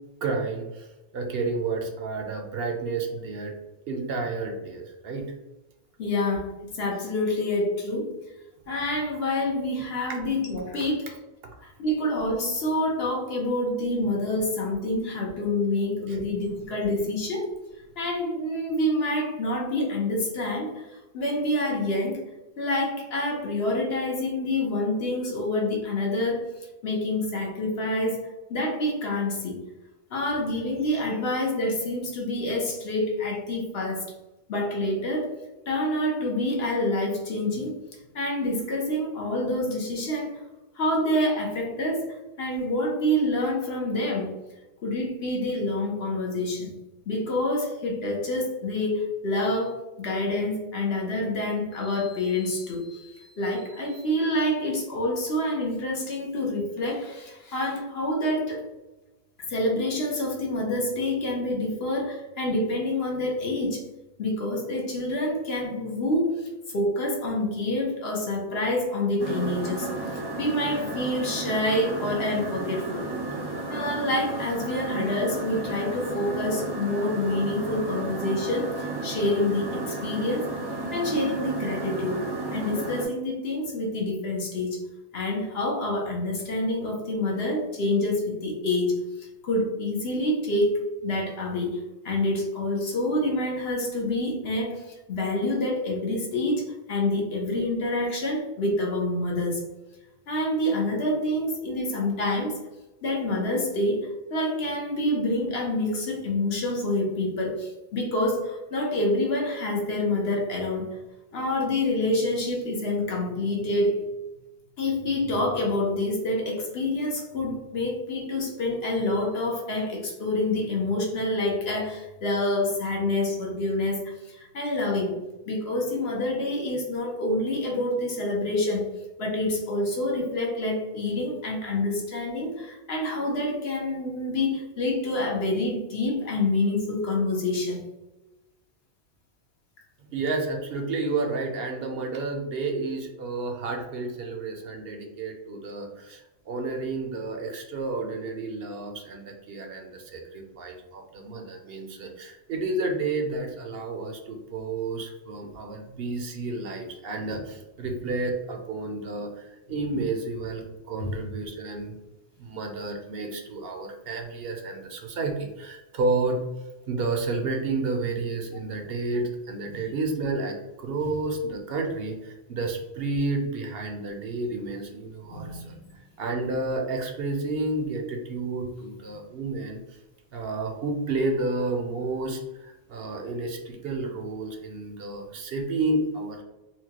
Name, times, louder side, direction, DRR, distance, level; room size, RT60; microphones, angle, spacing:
voice 1, 0.2-0.9 1.1-3.5 3.9-5.3 10.1-10.2 10.8-10.9 140.1-162.0 162.4-166.4 166.9-175.8 176.2-179.8 180.3-186.4, right 3 dB, 65° right, 3 dB, 0.8 m, -31 dB
voice 2, 6.0-8.1 8.7-11.1 11.6-17.5 18.0-22.2 22.6-26.5 26.8-29.6 30.1-34.0 34.5-35.3 35.7-37.8 38.1-40.4 40.7-44.4 44.8-46.7 47.1-58.6 59.5-63.8 64.2-73.1 73.7-80.5 80.9-84.8 85.1-99.6 100.3-102.6 103.0-110.9 111.3-114.0 114.8-125.2 125.5-128.9 129.2-137.8 161.0-161.1 169.7-169.8 175.3-175.9 179.1-179.2, left 1 dB, 65° left, -1 dB, 1.1 m, -27 dB
sound 1, 69.2-83.1, right 2 dB, 35° right, 0.4 m, -33 dB
4.3 x 2.3 x 2.9 m, 1.0 s
omnidirectional pair, 1.1 m